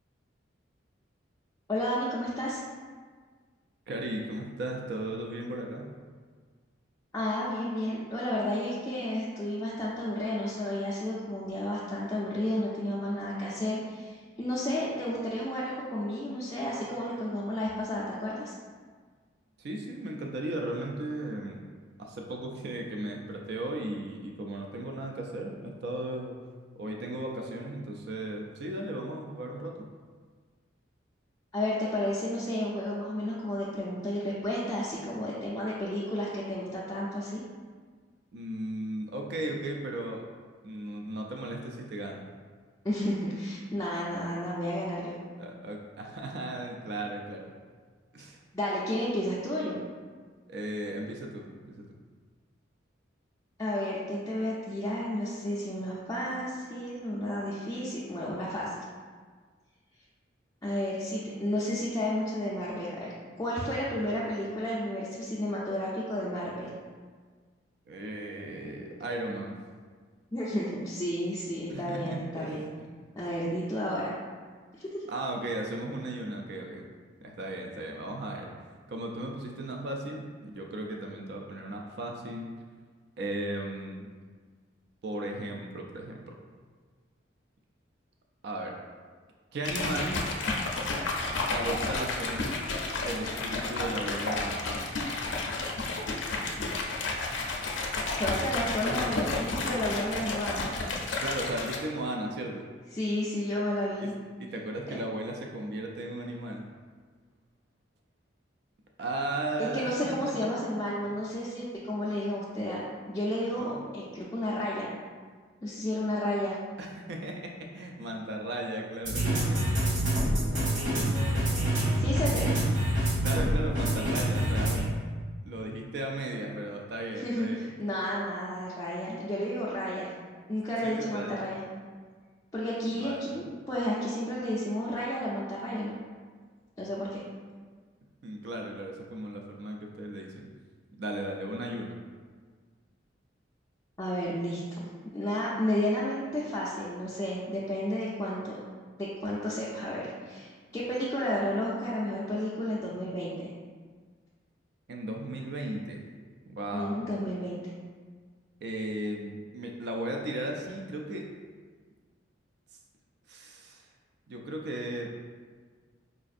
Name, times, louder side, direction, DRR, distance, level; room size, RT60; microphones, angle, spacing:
voice 1, 1.7-2.6 7.1-18.5 31.5-37.4 42.8-45.1 48.5-49.8 53.6-58.8 60.6-66.7 70.3-72.6 73.2-74.1 74.7-75.0 98.2-100.7 102.9-104.1 104.9-105.0 109.6-114.9 115.6-116.6 122.0-122.5 127.2-130.1 130.5-131.6 132.5-135.9 136.8-137.2 144.0-148.6 149.0-153.5 156.7-157.7, left 1 dB, 15° left, -8 dB, 0.4 m, -32 dB
voice 2, 3.9-5.9 19.6-21.6 22.0-26.4 26.8-29.8 38.3-40.2 40.6-42.3 45.4-47.5 48.1-48.4 50.5-51.8 67.9-69.6 71.7-72.8 75.1-76.9 77.2-78.5 78.9-82.5 83.2-84.1 85.0-86.3 88.4-88.8 89.5-90.2 91.5-92.6 93.0-94.9 101.2-102.7 104.0-104.1 104.4-106.6 109.0-110.5 113.6-113.9 116.8-119.6 121.0-121.4 122.0-122.2 122.5-122.6 123.2-125.1 125.5-127.7 130.8-131.5 132.9-133.4 138.2-140.5 141.0-142.0 154.9-156.0 156.5-157.0 158.6-161.3 163.3-163.9 164.3-165.1, right 1 dB, 60° right, 1 dB, 0.4 m, -36 dB
sound 1, 89.6-101.8, left 3 dB, 75° left, 0.5 m, -32 dB
sound 2, 119.0-124.8, right 1 dB, 85° right, 1.4 m, -27 dB
4.8 x 2.4 x 2.5 m, 1.5 s
head